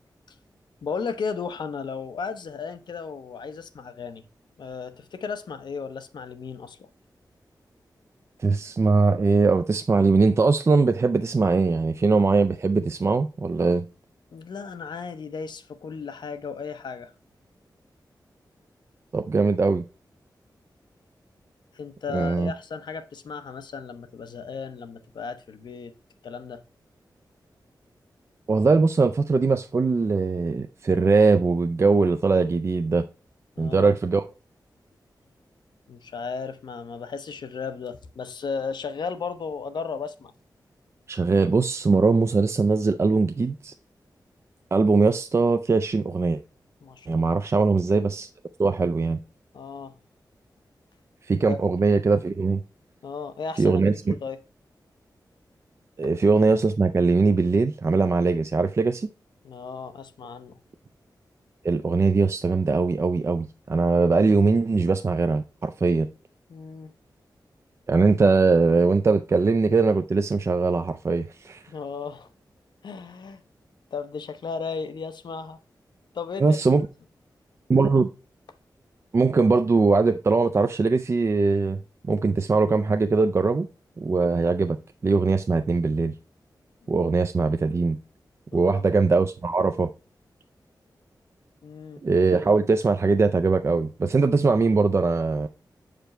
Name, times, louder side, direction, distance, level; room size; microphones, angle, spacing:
voice 1, 0.8-4.2 4.6-6.9 14.3-17.1 21.7-25.9 26.2-26.6 33.6-33.9 35.9-40.3 46.8-47.3 49.5-49.9 51.3-51.6 53.0-54.4 59.4-60.6 66.5-66.9 71.7-72.3 72.8-73.4 73.9-75.6 76.1-76.8 86.8-86.9 88.5-88.8 91.6-92.0, left 5 dB, 80° left, 0.8 m, -35 dB
voice 2, 8.4-13.9 19.1-19.8 22.1-22.5 28.5-33.1 33.6-34.3 41.1-43.7 44.7-46.4 47.1-48.3 48.6-49.2 51.3-52.6 53.6-54.1 56.0-59.1 61.6-66.1 67.9-71.6 76.4-76.9 77.7-78.1 79.1-81.8 82.1-83.7 84.0-86.1 86.9-88.0 88.5-89.9 92.0-95.5, right 4 dB, 35° right, 0.4 m, -21 dB
7.5 x 5.1 x 3.0 m
wide cardioid pair, 115°, 7 cm